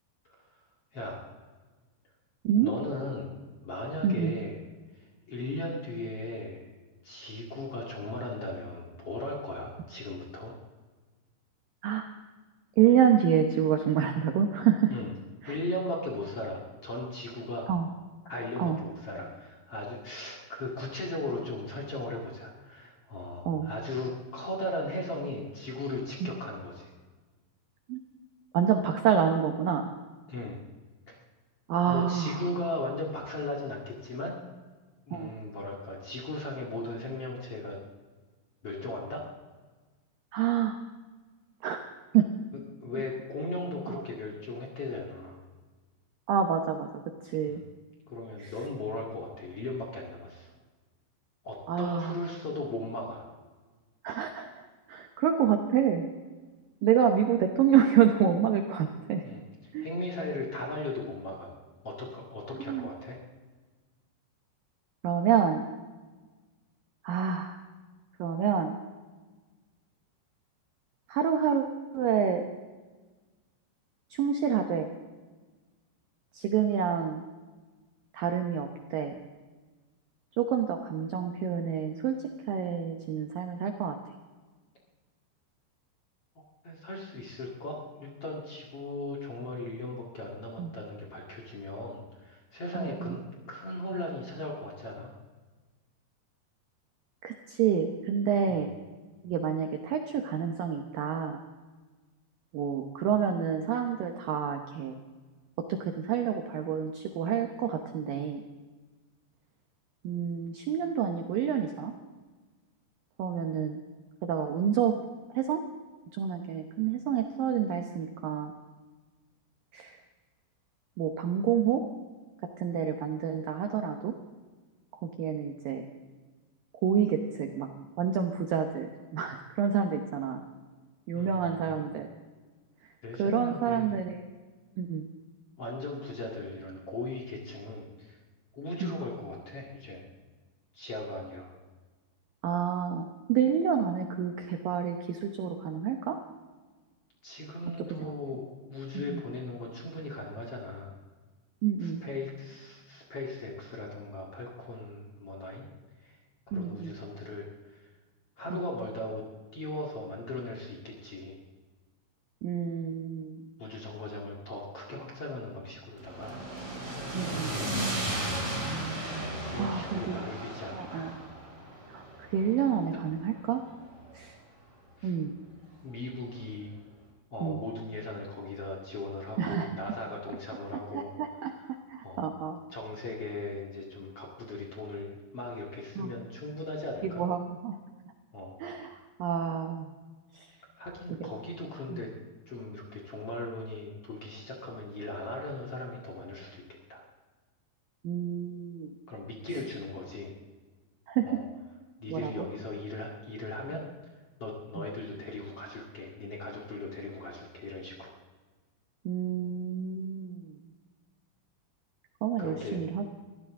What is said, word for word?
야, 음? 너는 음. 만약에 일 년 뒤에 지구가 종말한다면 뭘 할 거야? 지금부터? 일 년 뒤에 지구가 종말한다고? 응, 일 년밖에 못 살아. 전 지구가 어, 다 일 년밖에 어, 못 살아. 아주, 그 구체적으로 좀 설정을 해보자. 어, 어. 아주 커다란 혜성이 지구를 직격하는 거지. 완전 박살 나는 거구나. 응, 뭐 아, 지구가 완전 박살나진 않겠지만, 어. 음, 뭐랄까, 지구상의 모든 생명체가 멸종한다? 아, 왜 공룡도 어. 그렇게 멸종했대잖아. 아, 맞아, 맞아. 그치. 그러면 넌 뭘 할 것 같아? 일 년밖에 안 남았어. 어떤 수를 아, 써도 못 막아. 그럴 것 같아. 내가 미국 대통령이어도 못 막을 것 같아. 응. 핵미사일을 다 날려도 못 막아. 어떻게, 어떻게 할 것 같아? 그러면, 아, 그러면 하루하루에 충실하되 지금이랑 다름이 없되 조금 더 감정 표현에 솔직해지는 삶을 살 것 같아. 살 수 있을까? 일단 지구 종말이 일 년밖에 안 응, 남았다는 게 밝혀지면 세상에 응, 응. 큰, 큰 혼란이 찾아올 것 같지 않아? 그치. 근데 응. 이게 만약에 탈출 가능성이 있다. 뭐, 그러면은 사람들 다 이렇게 어떻게든 살려고 발버둥 치고 할 것 같은데, 음, 십 년도 아니고 일 년이잖아? 그러면은, 게다가 운석 해성? 엄청나게 큰 해성에 떨어진다 했으니까, 뭐, 방공호 같은 데를 만든다 하더라도, 거기에는 이제 고위계층, 막, 완전 부자들, 막, 그런 사람들 있잖아. 유명한 음, 사람들. 내 그런 생각엔 사람들이, 음, 완전 부자들, 이런 고위 계층은 우주로 음. 갈 것 같아, 이제. 지하가 아니라. 아, 근데 일 년 안에 그 개발이 기술적으로 가능할까? 어떻게 생각해? 지금도 우주에 음, 보내는 건 충분히 가능하잖아. 음, 음, 스페이스, 스페이스 X라던가 팔콘 뭐 나인? 그런 음, 음, 우주선들을 음, 하루가 멀다고 띄워서 만들어낼 수 있겠지. 음, 우주 정거장을 더 크게 확장하는 방식으로다가 음, 음. 그런 아, 식으로 근데, 나를 비지 어, 않을까. 어. 그게 일 년 안에 가능할까? 음, 미국이 어, 음, 모든 예산을 거기다 지원을 하고 나사가 동참을 하고 어, 어, 어, 전 세계 이제 좀 각국들이 돈을 막 이렇게 어. 쓰면 충분하지 않을까? 기부하고. 어, 아, 하긴 그게, 거기도 음, 그런데 좀 이렇게 종말론이 돌기 시작하면 일 안 하려는 사람이 더 많을 수도 있겠다. 음, 그럼 미끼를 주는 거지. 어, 니들이 뭐라고? 여기서 일을, 하- 일을 하면 너, 음, 너희들도 데리고 가줄게. 니네 가족들도 데리고 가줄게. 이런 식으로. 음, 그러면 그렇게 열심히 일하고.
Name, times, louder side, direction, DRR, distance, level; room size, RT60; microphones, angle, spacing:
voice 1, 2.6-3.3 3.6-4.6 4.9-6.7 7.0-10.5 14.9-15.1 15.4-17.7 18.3-26.9 30.3-30.6 31.1-31.2 31.8-34.4 35.1-37.8 38.6-39.3 42.8-45.4 47.4-47.6 48.1-50.5 51.4-53.3 59.2-61.5 61.8-63.2 86.6-93.2 93.5-95.1 98.5-98.6 131.1-131.8 133.0-133.9 135.6-138.2 138.5-140.0 140.7-141.5 147.2-150.9 151.8-155.7 156.0-156.2 156.5-157.9 158.4-159.2 159.5-161.4 163.6-166.4 168.1-168.3 169.4-171.0 175.0-175.1 175.8-176.7 177.3-181.1 182.0-182.2 182.7-187.2 188.3-188.6 190.8-192.1 192.5-196.6 196.9-197.0 199.1-200.3 201.2-201.4 202.0-203.9 204.4-208.1 212.4-212.8, left 2 dB, 45° left, -2 dB, 2.0 m, -37 dB
voice 2, 4.0-4.3 11.8-12.1 12.8-14.9 15.4-15.6 17.7-17.9 18.6-18.8 23.5-23.7 26.2-26.3 27.9-28.0 28.5-29.9 31.7-32.5 35.1-35.3 40.3-40.8 41.6-41.9 42.1-42.3 43.9-44.0 46.3-46.9 47.2-47.6 48.4-48.5 51.7-52.1 54.0-56.1 56.8-59.2 59.7-59.9 62.6-62.9 65.0-65.6 67.0-67.6 68.2-68.7 71.1-71.7 71.9-72.5 74.1-74.9 76.3-77.3 78.1-79.1 80.4-84.0 90.6-90.7 92.7-93.2 97.2-98.7 99.2-101.4 102.5-104.9 105.7-108.4 110.0-111.9 113.2-113.8 114.2-114.9 115.3-115.6 116.1-118.5 119.7-120.0 121.0-121.8 122.6-124.1 125.0-125.9 126.8-127.7 128.0-130.4 131.1-132.1 133.2-134.2 134.8-135.0 138.8-138.9 142.4-146.2 148.0-148.1 148.9-149.2 151.6-152.0 156.5-156.9 158.5-158.6 162.4-163.5 167.1-167.5 169.6-170.3 170.7-171.2 171.9-173.6 174.1-174.4 175.0-175.4 177.4-177.6 179.4-179.7 180.9-181.5 181.9-182.6 186.0-186.1 187.0-187.8 188.6-189.9 190.3-190.5 191.2-191.3 191.9-192.0 198.0-198.9 199.5-199.6 201.1-201.3 202.1-202.5 204.8-204.9 209.1-210.7 212.2-213.1, right 8 dB, 85° right, 5 dB, 2.0 m, -28 dB
sound 1, 166.0-174.2, right 1 dB, 15° right, 4.0 m, -35 dB
23.5 x 15.5 x 3.7 m, 1.3 s
omnidirectional pair, 5.4 m